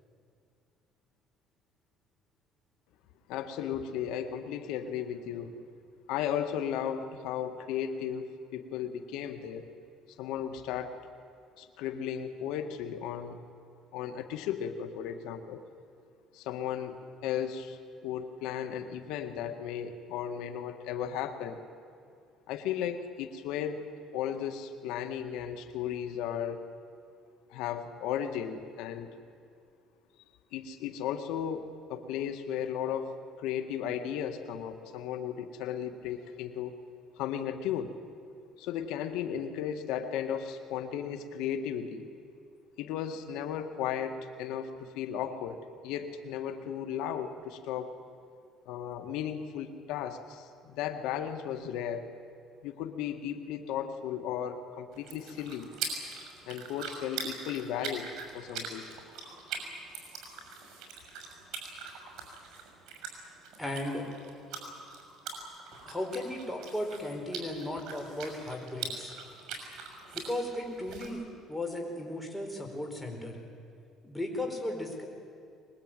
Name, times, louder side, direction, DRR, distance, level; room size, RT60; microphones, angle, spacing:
voice 1, 3.3-5.5 6.1-9.7 10.2-11.0 11.6-13.4 13.9-15.6 16.3-17.0 17.2-21.6 22.5-23.8 24.1-26.6 27.5-29.1 30.5-33.1 33.4-36.8 37.2-38.0 38.6-42.1 42.8-48.0 48.7-52.1 52.6-55.7 56.5-59.0, left 9 dB, 85° left, 7 dB, 1.9 m, -35 dB
sound 1, 54.9-71.1, right 4 dB, 65° right, 6.3 m, -42 dB
voice 2, 63.6-64.1 65.8-69.1 70.1-73.4 74.0-75.0, left 1 dB, 5° left, 1 dB, 4.7 m, -36 dB
24.0 x 21.0 x 9.2 m, 2.3 s
cardioid pair, 120°, 0 cm